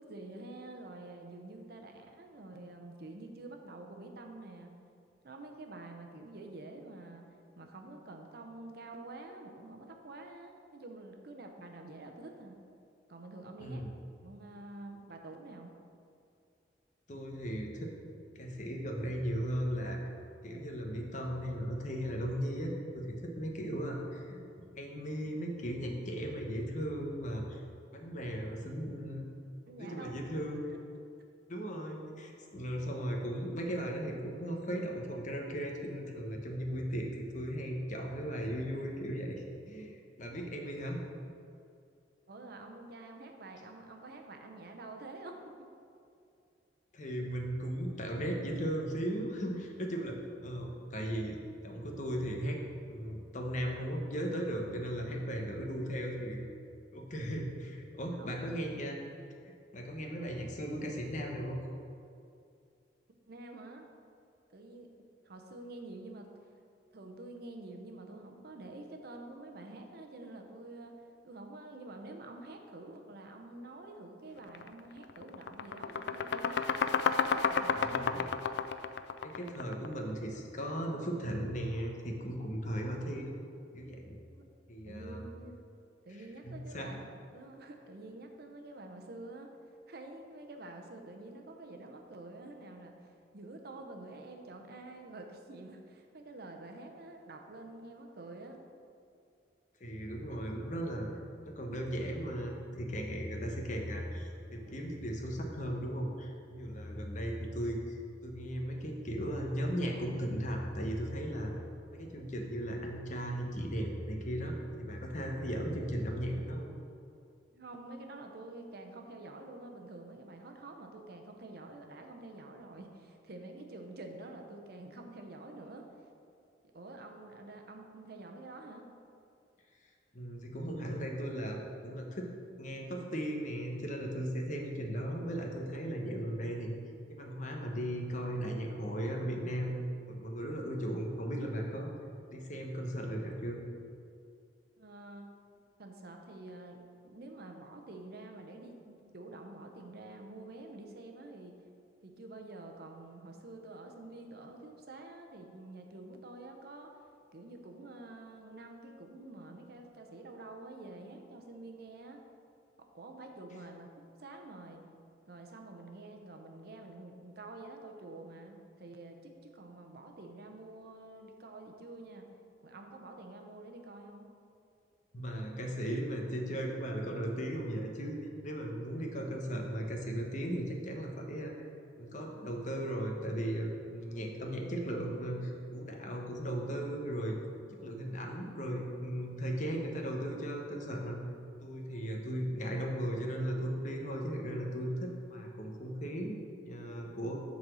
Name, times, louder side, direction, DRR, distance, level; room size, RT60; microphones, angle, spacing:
voice 1, 0.0-4.7 5.2-7.2 7.6-12.6 13.1-13.8 14.2-15.7 28.5-28.7 29.7-30.1 30.5-30.6 42.3-45.4 58.2-58.4 63.2-63.9 64.5-64.9 65.2-66.3 66.9-70.9 71.2-76.8 77.3-78.2 84.3-84.4 84.8-85.6 86.0-87.1 87.3-89.5 89.9-98.6 117.5-125.8 126.7-128.9 144.8-145.3 145.8-151.5 152.0-156.9 157.3-162.2 162.8-163.9 164.2-164.8 165.3-172.3 172.6-174.3, right 2 dB, 60° right, 4 dB, 0.7 m, -48 dB
voice 2, 13.6-13.9 17.1-17.9 18.3-20.1 20.4-27.6 27.9-29.2 29.8-30.6 31.5-39.4 39.7-41.0 46.9-51.4 51.6-52.6 52.9-56.5 56.9-59.0 59.4-61.6 77.7-78.1 79.2-83.3 83.7-84.2 84.7-85.2 86.1-86.9 99.8-101.1 101.5-111.5 111.9-116.7 130.1-132.3 132.6-136.7 137.1-141.9 142.3-143.6 175.1-181.7 182.0-187.4 187.7-191.2 191.6-197.4, equal, 45° left, 1 dB, 0.9 m, -37 dB
sound 1, 74.5-74.7 75.0-80.0, left 6 dB, 70° left, 0.3 m, -31 dB
7.7 x 4.1 x 6.2 m, 2.4 s
head